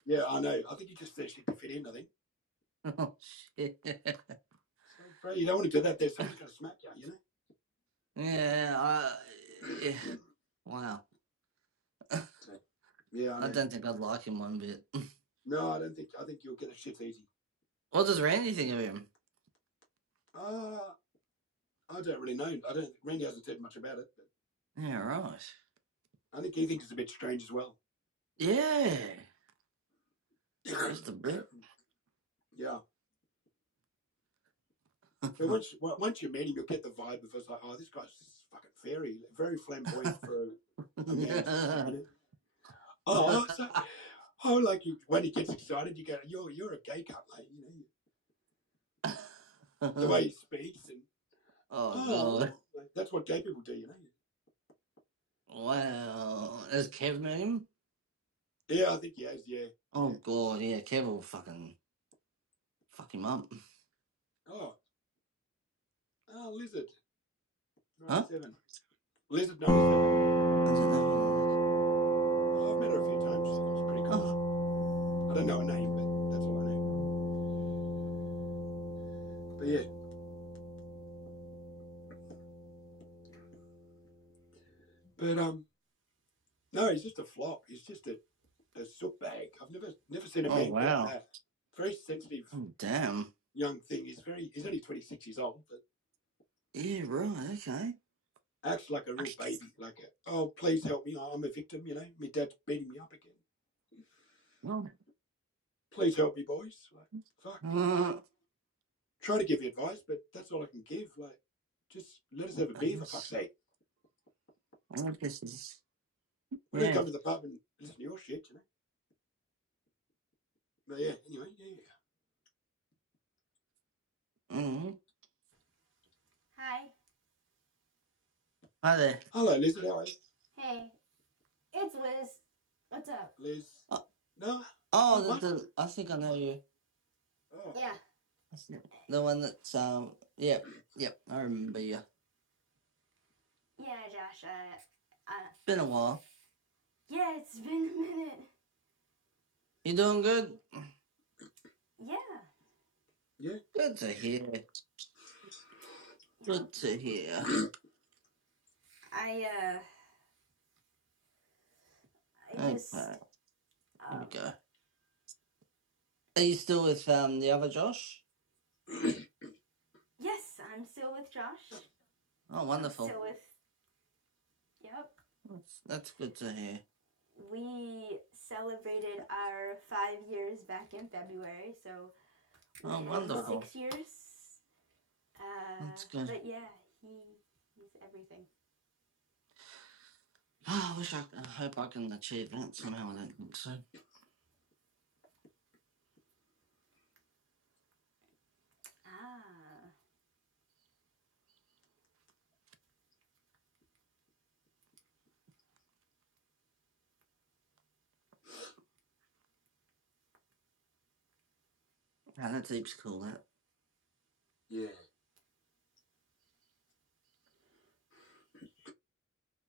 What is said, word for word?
Yeah, I know. I think he just virtually to fit in, I think. Oh, shit. So, you don't want to do that. There's someone's going to smack you, you know? Yeah, I, yeah. Wow. Yeah, I, I don't think I'd like him one bit. No, I don't think. I think you'll get a shit easy. What does Randy think of him? Uh, I don't really know. I don't. Randy hasn't said much about it. But yeah, right. I think he thinks it's a bit strange as well. Yeah. Just a bit. Yeah. So once, well, once you meet him, you'll get the vibe of us like, oh, this guy's just fucking fairy, very flamboyant for a, a man. Oh, so, oh, like you, when he gets excited, you go, you're you're a gay cunt, mate. You know, the way he speaks and oh, oh like, that's what gay people do, you know. Wow, has Kev met him? Yeah, I think he has. Yeah. Oh yeah. God, yeah, Kev will fucking fuck him up. Oh. Oh, Lizard. Huh? Seven. Lizard number seven. I don't know. Oh, I've met her a few times. She's pretty cool. Oh. I don't know her name, but that's all I know. But yeah. But um, no, he's just a flop. He's just a, a soot bag. I've never never seen a man oh, wow. like that. Very sensitive. Oh, damn. Young thing. He's very. He's only twenty-six years old, but. Yeah, right, okay. Acts like a real baby, like, a, oh, please help me, I'm a victim, you know, my dad's beating me up again. Oh. Please help me, boys. Like, fuck. Uh, Try to give you advice, but that's all I can give. Like, just let us have a beer, for fuck's sake. I guess it's... We don't come to the pub and listen to your shit, you know. But yeah, anyway, yeah. Mm-hmm. Hi. Hi there. Hello, Liz. How are you? Hey. It's Liz. What's up? Liz. Oh. No. Oh, the, the, I think I know you. Oh. Yeah. That's the one that's, um, yep, yep, I remember you. Yeah, Josh, uh, uh. It's been a while. Yeah, it's been a minute. You doing good? Yeah. Yeah. Good to hear. Good to hear. I, uh... I just... Okay. Um, there we go. Are you still with, um, the other Josh? Yes, I'm still with Josh. Oh, wonderful. I'm still with... Yep. That's, that's good to hear. We celebrated our five years back in February, so... Oh, wonderful. Six years. Uh, That's good. But yeah, he he's everything. Oh, I wish I, I hope I can achieve that somehow. I don't think so. Ah. Ah, that heaps cool, that. Yeah.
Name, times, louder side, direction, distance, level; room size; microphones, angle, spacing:
voice 1, 0.1-2.1 5.0-7.2 9.6-10.2 12.5-12.6 13.1-13.6 15.5-17.2 20.3-20.9 21.9-24.0 26.3-27.7 30.6-31.4 32.5-32.8 35.4-38.3 38.8-40.5 41.1-41.4 41.9-42.0 42.7-44.1 44.4-47.8 50.0-51.0 51.9-54.1 58.7-59.7 64.5-64.7 66.3-66.8 68.0-68.5 69.3-70.1 72.5-73.5 73.9-74.2 75.3-75.9 76.3-76.8 79.6-79.9 85.2-85.6 86.7-88.2 88.7-91.2 91.8-92.4 93.6-95.8 98.6-103.1 105.9-107.0 107.4-107.6 107.9-108.1 109.2-111.3 111.9-113.5 116.7-118.6 120.9-121.8 129.3-130.1 133.4-133.6 134.4-134.7 135.1-135.4 137.5-137.7 151.4-151.5 153.4-153.6 155.2-156.1 157.4-157.7 168.9-169.5 171.7-171.8 183.2-183.5 192.8-192.9 208.4-208.7 214.7-215.0 218.1-218.9, right 1 dB, 60° left, 1.0 m, -36 dB
voice 2, 2.8-4.2 5.0-5.1 6.2-6.3 8.2-10.1 10.7-11.0 12.1-12.3 13.4-15.1 17.9-19.0 24.8-25.6 28.4-29.3 30.9-31.4 35.2-35.5 39.8-40.2 41.0-41.9 43.1-43.4 43.7-43.8 49.0-49.4 49.8-50.2 51.7-52.5 55.5-57.6 59.9-61.7 63.0-63.6 68.1-68.3 70.7-71.5 74.1-74.4 76.9-77.1 90.5-91.1 92.5-93.3 96.7-98.0 99.2-99.5 104.6-104.9 107.1-107.2 107.6-108.2 112.9-113.3 114.9-115.8 116.7-117.0 124.5-125.0 128.8-129.2 133.9-134.0 134.9-136.6 138.5-138.8 139.1-140.6 141.0-142.0 145.7-146.2 149.8-150.9 153.7-154.6 156.5-157.5 162.6-163.2 164.1-164.5 166.4-168.2 172.5-173.1 175.5-175.6 175.9-176.8 182.8-183.6 185.8-186.3 189.6-189.9 190.6-193.8 212.4-213.4, right 5 dB, 80° right, 0.5 m, -33 dB
sound 1, 69.7-82.9, right 1 dB, 15° left, 0.6 m, -31 dB
voice 3, 126.6-126.9 130.6-130.9 131.7-132.3 132.9-133.3 137.7-138.0 138.9-139.0 143.8-144.8 145.3-145.5 147.1-148.5 152.0-152.5 156.4-156.6 158.9-160.1 162.4-162.8 164.0-164.4 170.2-171.9 172.8-173.4 174.8-175.1 177.4-178.2 178.5-182.1 182.8-183.2 183.5-184.1 185.4-187.4 187.8-188.4 199.0-199.9, right 2 dB, 65° right, 1.0 m, -40 dB
2.9 x 2.1 x 2.3 m
head